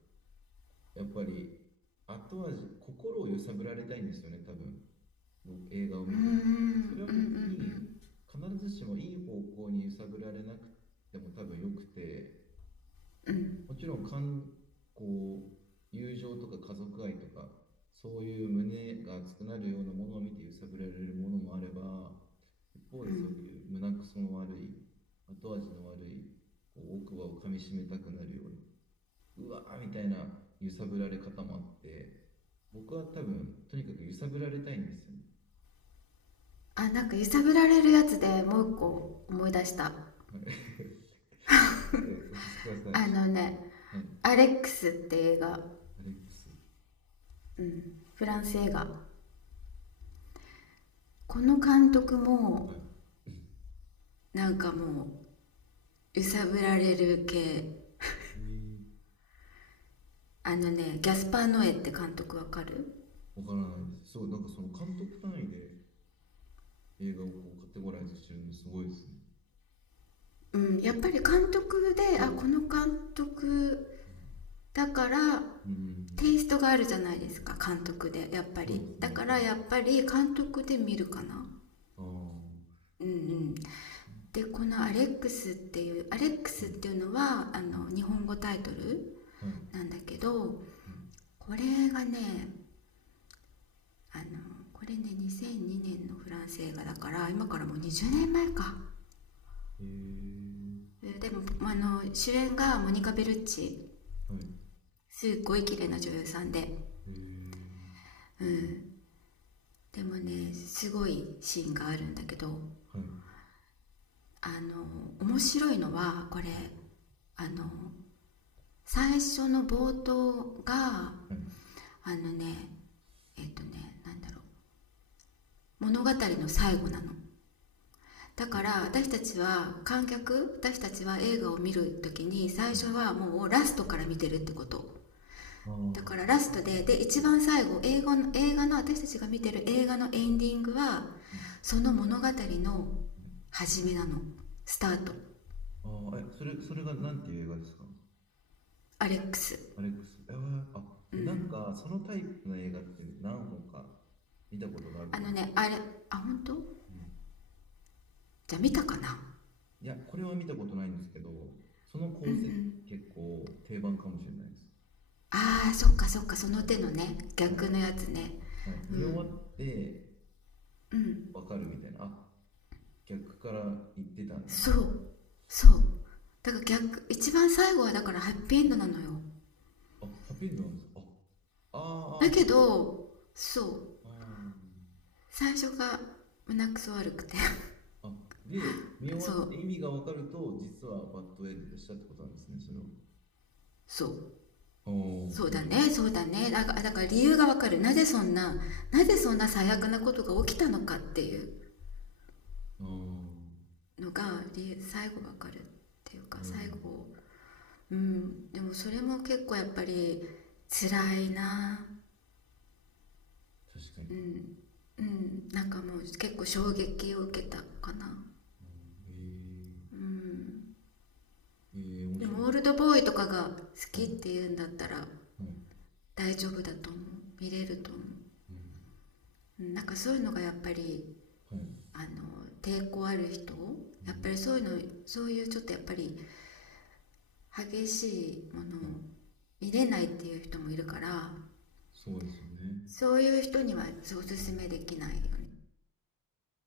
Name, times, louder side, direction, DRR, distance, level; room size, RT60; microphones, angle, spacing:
voice 1, 1.0-1.5 2.1-4.8 5.4-6.2 6.9-7.8 8.3-10.6 11.1-12.3 13.8-14.5 15.0-15.5 15.9-17.5 17.9-22.1 22.9-24.8 25.3-26.3 26.8-28.7 29.4-30.3 30.6-32.1 32.7-35.2 38.8-39.0 40.3-41.5 42.1-43.0 43.5-43.6 43.9-44.1 46.0-46.6 52.7-52.8 53.3-53.4 58.3-58.9 63.4-65.7 67.0-69.2 72.2-72.3 74.1-74.3 75.6-76.4 78.6-79.4 82.0-82.6 84.1-84.3 86.6-86.8 87.7-87.8 89.4-89.7 90.9-91.1 99.8-100.8 104.3-104.5 107.1-107.9 112.9-113.1 116.5-116.7 121.3-121.5 128.5-128.6 132.7-132.8 135.6-136.2 136.5-136.7 137.2-137.3 141.3-141.5 143.2-143.3 145.8-148.0 149.8-150.9 151.2-153.9 154.5-155.4 156.9-157.1 159.8-161.6 161.9-162.5 162.9-164.6 166.6-166.7 167.5-167.7 168.6-169.3 169.6-170.0 171.3-172.2 173.1-174.7 175.5-175.6 178.6-178.7 180.0-181.1 181.7-182.3 184.0-184.9 188.0-192.9 194.9-195.7 199.0-199.1 202.8-203.6 206.3-206.9 213.7-214.2 218.6-219.9 221.7-222.5 223.9-224.1 225.4-225.6 228.5-228.8 230.1-230.2 231.5-231.8 234.0-234.3 238.8-239.0 241.9-242.9, right 1 dB, 15° right, 7 dB, 4.1 m, -41 dB
voice 2, 6.1-7.9 13.3-13.5 23.1-23.3 36.8-39.9 41.5-42.1 42.4-42.7 42.9-43.9 44.2-45.6 47.6-47.9 48.2-48.9 51.3-52.7 54.3-55.1 56.1-57.7 58.0-58.3 60.4-62.9 70.5-73.9 74.7-75.5 76.2-81.5 83.0-84.0 84.3-89.1 89.7-90.6 91.5-92.5 94.1-94.5 94.8-98.7 101.0-103.7 105.2-106.7 108.4-108.8 109.9-112.6 114.4-116.7 117.4-117.9 118.9-121.1 122.0-122.7 123.4-124.3 125.8-127.2 128.1-134.8 135.3-135.6 136.1-142.9 143.5-144.2 144.7-145.2 149.0-149.6 151.1-151.4 155.1-155.8 156.1-156.7 158.5-159.2 162.3-162.7 165.3-169.3 170.9-171.2 174.5-174.9 175.5-175.9 176.4-179.2 182.2-182.9 183.4-183.8 185.3-186.0 186.5-187.7 188.6-188.8 189.2-189.5 193.9-194.2 195.4-201.5 204.0-205.6 206.1-207.1 207.4-207.5 207.9-210.3 210.7-211.9 214.1-214.4 215.0-218.2 219.9-220.7 222.2-225.1 226.2-228.1 229.6-231.0 231.9-233.8 234.1-236.6 237.5-239.0 239.6-241.3 243.0-245.5, left 6 dB, 90° left, 1 dB, 3.6 m, -30 dB
27.5 x 16.0 x 8.0 m, 0.75 s
wide cardioid pair, 155°, 35 cm